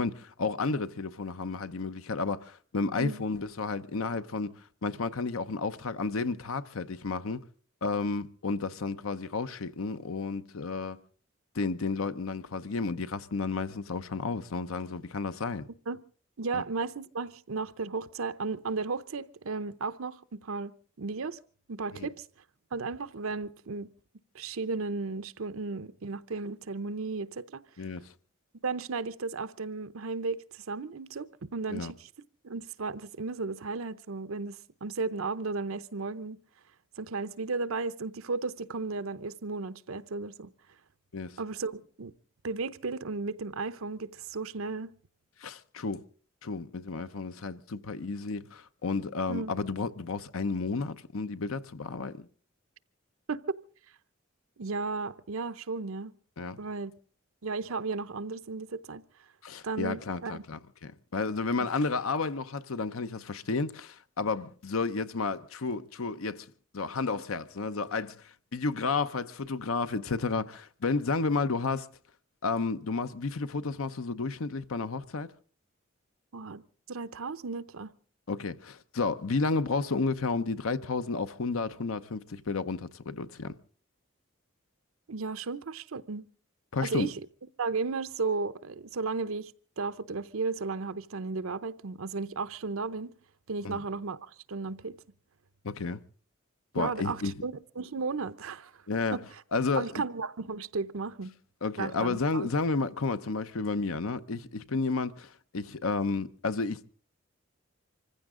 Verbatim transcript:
Und auch andere Telefone haben halt die Möglichkeit, aber mit dem iPhone bist du halt innerhalb von, manchmal kann ich auch einen Auftrag am selben Tag fertig machen ähm, und das dann quasi rausschicken und äh, den, den Leuten dann quasi geben. Und die rasten dann meistens auch schon aus, ne, und sagen so, wie kann das sein? Ja, ja, meistens mache ich nach der Hochzeit, an, an der Hochzeit ähm, auch noch ein paar Videos, ein paar Clips, halt einfach während ähm, verschiedenen Stunden, je nachdem, Zeremonie et cetera. Yes. Dann schneide ich das auf dem Heimweg zusammen im Zug und dann Ja. schicke ich das. Und das war das ist immer so das Highlight, so wenn das am selben Abend oder am nächsten Morgen so ein kleines Video dabei ist. Und die Fotos, die kommen ja dann erst einen Monat später oder so. Yes. Aber so Bewegtbild und mit dem iPhone geht es so schnell. True, true. Mit dem iPhone ist halt super easy. Und ähm, aber du brauchst du brauchst einen Monat, um die Bilder zu bearbeiten. Ja, ja, schon, ja. Ja. Weil, ja, ich habe ja noch anderes in dieser Zeit. Ja, Dann, klar, klar, äh, klar, okay. Weil, also wenn man andere Arbeit noch hat, so, dann kann ich das verstehen. Aber so jetzt mal true, true, jetzt so Hand aufs Herz, ne? So als Videograf, als Fotograf et cetera. Wenn, sagen wir mal, du hast, ähm, du machst, wie viele Fotos machst du so durchschnittlich bei einer Hochzeit? oh, dreitausend etwa. Okay. So, wie lange brauchst du ungefähr, um die dreitausend auf hundert, hundertfünfzig Bilder runter zu reduzieren? Ja, schon ein paar Stunden. Paar Also ich, Stunden. ich sage immer so, äh, solange wie ich da fotografiere, solange habe ich dann in der Bearbeitung. Also wenn ich acht Stunden da bin, bin ich nachher Mhm. nochmal acht Stunden am P C. Okay. Boah, Ja, ich, acht ich, Stunden ist nicht ein Monat. ja, ja. Also, Aber ich kann das auch nicht am Stück machen. okay, Gar aber keine sagen, Frage. sagen wir mal, guck mal, zum Beispiel bei mir, ne? Ich, ich bin jemand, ich, ähm, also ich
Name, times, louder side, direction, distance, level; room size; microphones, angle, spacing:
voice 1, 0.0-7.4 7.8-11.0 11.5-15.7 16.5-16.6 21.9-22.1 27.8-28.1 31.7-31.9 41.1-41.4 45.4-46.0 46.4-52.3 56.4-56.6 59.4-66.5 66.7-71.9 72.4-75.3 78.3-83.5 86.7-87.1 93.6-93.8 95.6-96.0 96.7-97.3 98.9-99.2 99.5-100.0 101.6-106.9, left 4 dB, 85° left, 0.8 m, -32 dB
voice 2, 16.4-21.4 21.7-22.2 22.7-23.9 24.3-27.6 28.6-32.1 32.4-36.4 37.0-40.5 41.4-42.1 42.4-44.9 49.3-49.5 53.3-53.6 54.6-56.1 56.6-56.9 57.4-59.0 59.6-60.4 76.3-76.6 76.9-77.9 85.1-86.3 86.8-87.2 87.6-93.1 93.5-94.9 96.8-98.8 99.1-99.2 99.8-101.3 101.8-102.5, right 4 dB, 85° right, 0.7 m, -34 dB
25.5 x 15.5 x 3.7 m
head